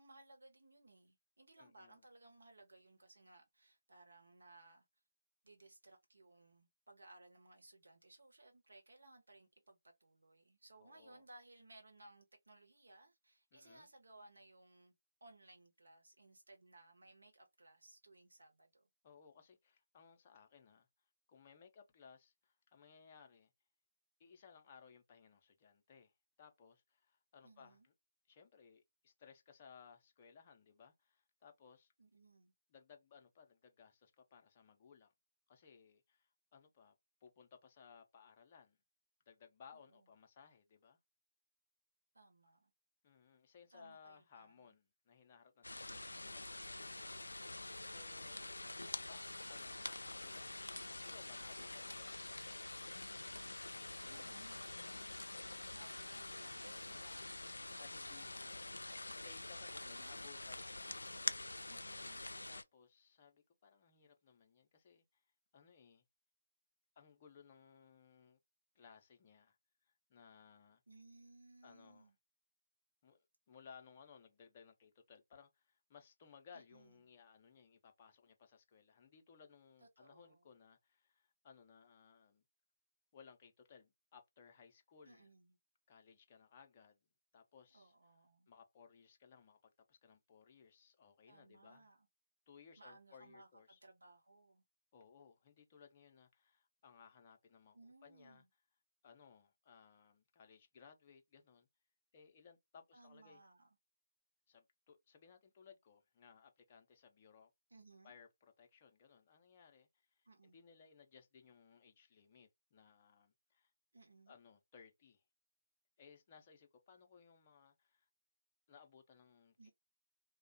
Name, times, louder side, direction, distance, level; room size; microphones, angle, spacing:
voice 1, 0.0-4.8 5.4-14.9 15.2-18.9 27.4-27.9 32.0-32.5 39.7-40.0 42.1-42.7 43.7-44.7 45.9-46.6 49.0-49.5 54.0-54.7 55.7-57.2 59.8-60.8 61.7-62.2 70.9-72.2 76.5-77.0 79.8-80.5 85.0-85.6 87.7-88.5 91.3-92.1 92.8-94.6 97.7-98.5 102.9-103.7 107.7-108.1 110.3-110.6 113.9-114.4 119.6-119.7, right 2 dB, 65° right, 1.0 m, -62 dB
voice 2, 1.6-2.0 10.8-11.2 13.5-13.9 19.0-20.9 21.3-23.5 24.2-26.1 26.4-27.9 28.3-31.9 32.7-35.1 35.5-36.9 37.2-38.8 39.3-41.0 43.0-48.4 49.1-52.7 55.4-55.9 57.8-58.9 59.2-61.5 62.5-65.2 65.5-66.0 67.0-68.4 68.7-69.6 69.8-70.8 71.6-72.1 73.0-82.4 83.1-85.3 85.9-87.0 87.3-87.9 88.5-91.9 92.5-93.8 94.9-97.8 98.0-98.4 99.0-101.7 102.1-103.4 104.5-107.5 108.0-113.7 114.3-115.2 116.0-118.1 118.7-119.7, left 6 dB, 30° left, 0.6 m, -63 dB
sound 1, 45.6-62.6, left 2 dB, 75° left, 0.3 m, -46 dB
2.3 x 2.1 x 2.6 m
figure-of-eight pair, 150°, 0 cm